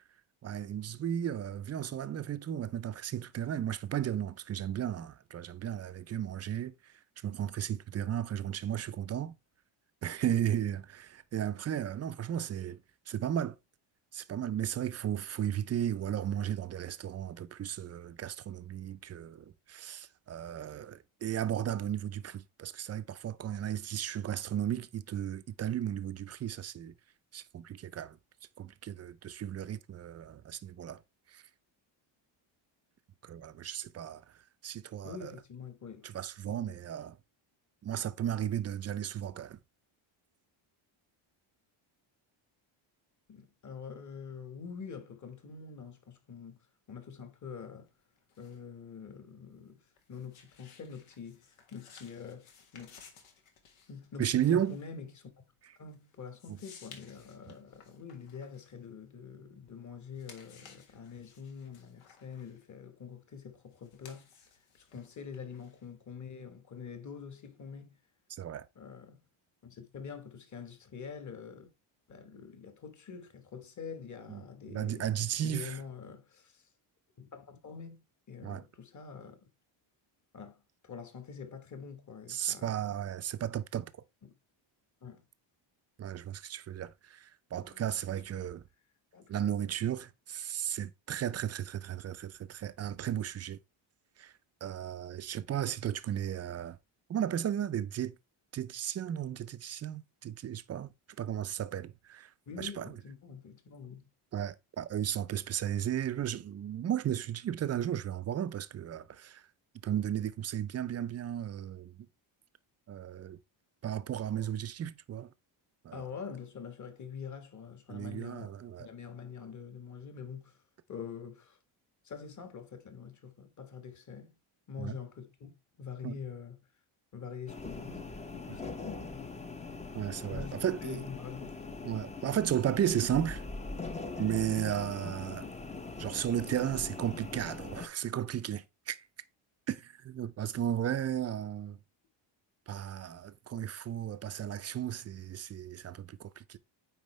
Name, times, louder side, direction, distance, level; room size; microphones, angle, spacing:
voice 1, 0.4-6.7 7.2-9.3 10.0-12.8 13.1-13.6 14.1-26.9 27.3-28.2 28.6-31.0 31.3-31.4 33.2-34.2 34.6-35.3 36.0-37.2 37.8-39.6 54.2-54.8 56.5-56.6 68.3-68.7 74.3-74.4 74.7-75.8 78.4-78.6 82.3-83.9 86.0-88.6 89.3-93.6 94.2-94.3 94.6-96.8 97.1-98.2 98.5-100.9 101.2-102.3 102.6-102.9 104.3-109.4 109.8-112.0 112.9-113.4 113.8-115.3 115.8-116.1 117.9-118.9 124.8-125.0 126.0-126.1 128.5-128.6 129.9-131.0 131.8-133.4 134.2-135.5 136.0-139.0 139.7-141.8 142.7-146.6, right 10 dB, 35° right, 0.4 m, -34 dB
voice 2, 35.0-36.1 36.5-36.8 43.3-46.6 46.9-47.9 48.4-49.8 50.1-51.4 51.7-53.0 53.9-55.3 55.8-64.3 64.7-68.0 68.7-69.2 69.6-71.7 72.1-75.1 75.4-76.7 77.2-79.4 80.3-83.0 84.2-84.3 85.0-85.2 87.6-87.8 88.3-88.5 89.1-89.9 102.5-104.1 115.9-120.6 120.9-121.6 122.0-124.3 124.7-126.6 127.1-130.6 130.8-131.6, left 6 dB, 35° left, 1.3 m, -45 dB
sound 1, 47.9-59.6 60.0-66.1, left 6 dB, 90° left, 1.8 m, -58 dB
sound 2, 127.5-137.9, left 3 dB, 15° left, 0.6 m, -42 dB
9.1 x 4.4 x 3.1 m
cardioid pair, 130°, 50 cm